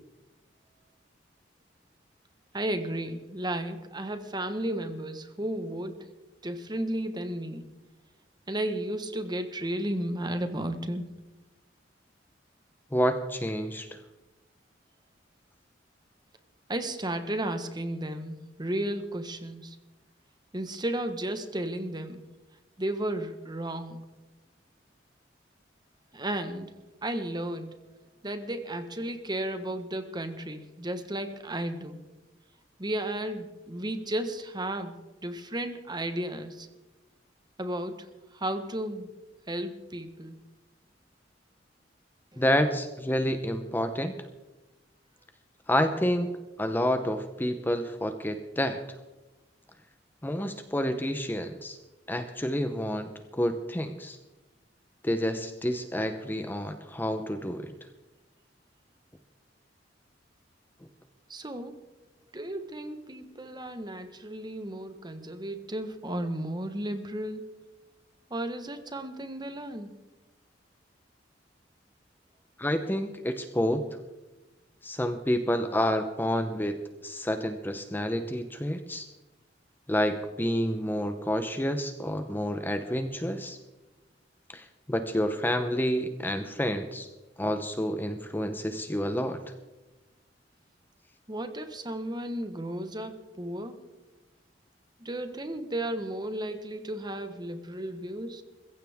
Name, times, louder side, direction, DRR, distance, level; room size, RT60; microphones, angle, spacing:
voice 1, 2.5-6.1 6.4-7.7 8.5-11.1 16.7-19.8 20.5-22.2 22.8-24.1 26.1-26.7 27.0-27.9 28.2-32.0 32.8-34.9 35.2-36.7 37.6-38.0 38.3-39.1 39.5-40.4 42.3-42.4 61.3-61.8 62.3-67.5 68.3-69.9 91.3-93.8 95.0-98.4, right 1 dB, 25° right, 8 dB, 1.3 m, -34 dB
voice 2, 12.9-13.9 42.4-44.1 45.7-46.3 46.6-48.8 50.2-51.8 52.1-53.1 53.4-54.2 55.0-57.7 72.6-73.8 74.8-79.1 79.9-83.6 84.5-87.1 87.4-89.4, equal, 10° left, 7 dB, 0.8 m, -29 dB
22.5 x 15.5 x 3.6 m, 1.1 s
head